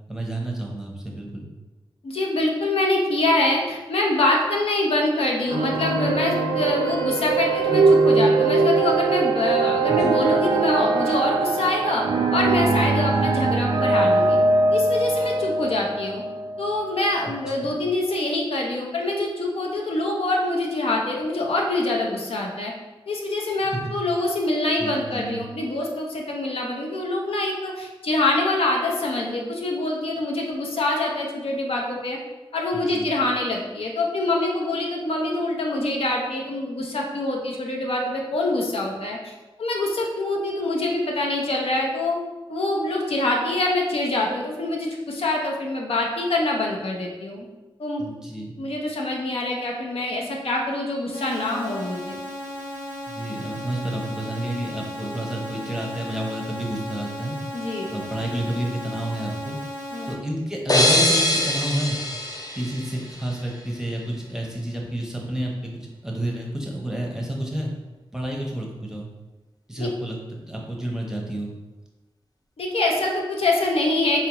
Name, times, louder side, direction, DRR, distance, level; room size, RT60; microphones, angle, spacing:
voice 1, 0.1-1.4 9.9-10.2 13.1-13.3 17.5-17.7 23.8-23.9 24.8-25.4 32.7-33.1 48.0-48.5 53.1-57.4 57.9-59.6 60.1-62.0 62.5-65.5 66.0-67.7 68.1-69.1 69.7-70.2 70.5-71.5, right 1 dB, 5° right, -1 dB, 0.7 m, -30 dB
voice 2, 2.0-12.0 12.3-14.4 14.7-16.2 16.6-22.7 23.1-32.2 32.5-42.2 42.5-47.5 47.8-48.1 48.6-52.2 57.5-57.9 59.9-60.1 69.8-69.9 72.6-74.3, left 2 dB, 85° left, -1 dB, 0.6 m, -25 dB
sound 1, 5.5-16.7, right 3 dB, 60° right, 0.4 m, -21 dB
sound 2, 51.1-60.1, equal, 55° left, 0.9 m, -35 dB
sound 3, 60.7-63.5, left 1 dB, 40° left, 0.5 m, -22 dB
3.9 x 2.4 x 2.9 m, 1.2 s
wide cardioid pair, 80°, 10 cm